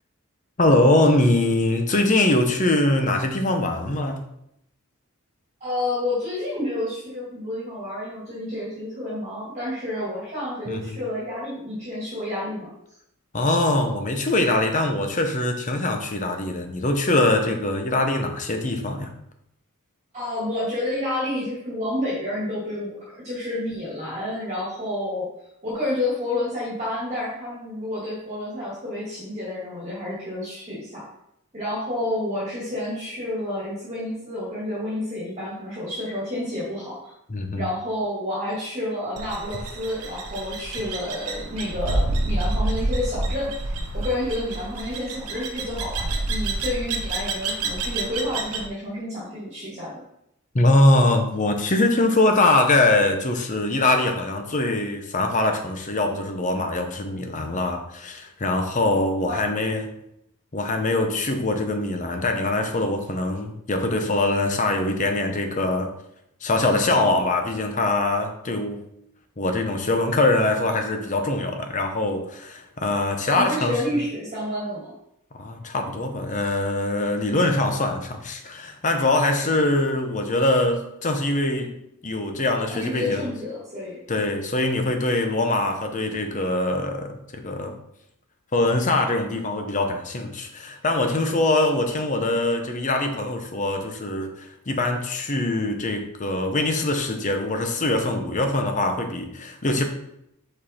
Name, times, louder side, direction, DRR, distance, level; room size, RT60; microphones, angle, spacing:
voice 1, 0.6-4.2 10.7-11.0 13.3-19.1 37.3-37.7 50.5-59.9 60.5-65.9 66.4-68.8 69.4-74.0 75.3-81.8 82.0-83.3 84.1-87.8 88.5-99.8, left 2 dB, 35° left, 5 dB, 0.8 m, -23 dB
voice 2, 5.6-12.7 20.1-23.0 23.2-25.2 25.6-31.0 31.5-37.1 37.6-50.0 59.2-59.4 73.3-74.9 82.7-83.9, left 1 dB, 30° right, -8 dB, 1.8 m, -29 dB
sound 1, 39.2-48.7, right 2 dB, 85° right, 0.8 m, -28 dB
5.4 x 4.4 x 4.2 m, 0.78 s
head